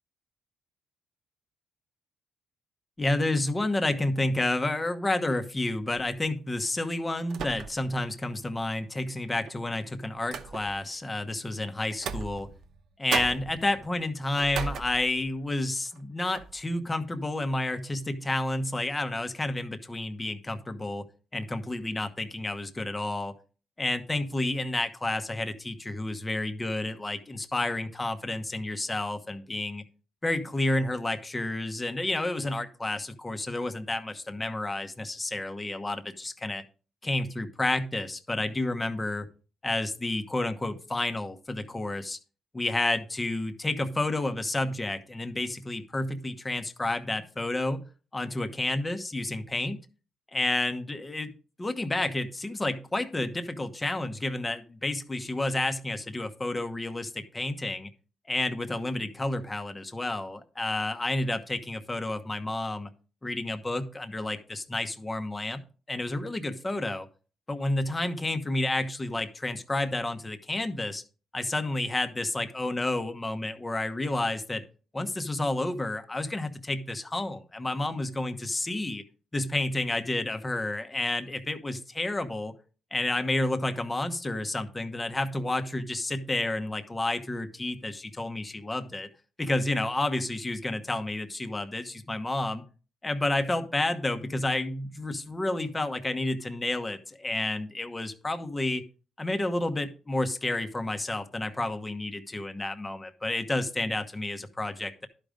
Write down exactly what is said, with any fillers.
Yeah, there's one that I can think of, or rather a few, but I think the silly one that sometimes comes to mind takes me back to when I took an art class. Uh, this was in high school. And at that point in time, I was not too comfortable in my artistic talents. Like, I don't know, I was kind of in between being comfortable and completely not thinking I was good at all. And thankfully, in that class, I had a teacher who was very good at like inspiring confidence in yourself and being very clear in her lectures. And, you know, it was an art class, of course, so there wasn't that much to memorize necessarily. A lot of it just kind of came through practice. But I do remember as the quote unquote final for the course, we had to take a photo of a subject and then basically perfectly transcribe that photo onto a canvas using paint. And it, looking back, it seems like quite the difficult challenge given that basically she was asking us to do a photorealistic painting and with a limited color palette as well. Uh, I ended up taking a photo of my mom reading a book under like this nice warm lamp, and it was a really good photo. But when the time came for me to actually like transcribe that onto the canvas, I suddenly had this like oh no moment where I realized that once this was all over, I was going to have to take this home and my mom was going to see this painting I did of her. And if it was terrible and I made her look like a monster or something, then I'd have to watch her just sit there and like lie through her teeth as she told me she loved it. Because, you know, obviously she was going to tell me that she loved it. She's my mom. And, but I felt bad though, because I just really felt like I needed to nail it. And it was probably, I made it a little bit more scary for myself than I probably needed to in that moment. But it does stand out to me as a project that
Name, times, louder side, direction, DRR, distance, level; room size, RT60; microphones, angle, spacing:
voice 1, 3.0-12.5 13.0-21.1 21.3-23.3 23.8-29.8 30.2-36.6 37.0-39.3 39.6-42.2 42.5-47.8 48.1-49.8 50.3-51.3 51.6-57.9 58.3-62.9 63.2-65.6 65.9-67.1 67.5-71.0 71.3-74.6 74.9-79.0 79.3-82.5 82.9-89.1 89.4-92.6 93.0-98.8 99.2-105.1, left 2 dB, 20° left, 8 dB, 1.1 m, -30 dB
sound 1, 5.9-6.3 7.3-8.0 8.4-8.5 9.4-10.9 11.9-12.8 13.1-15.4 15.8-16.0 16.3-16.7, right 6 dB, 70° right, 0.9 m, -37 dB
11.5 x 5.1 x 5.1 m, 0.37 s
cardioid pair, 90°, 0 cm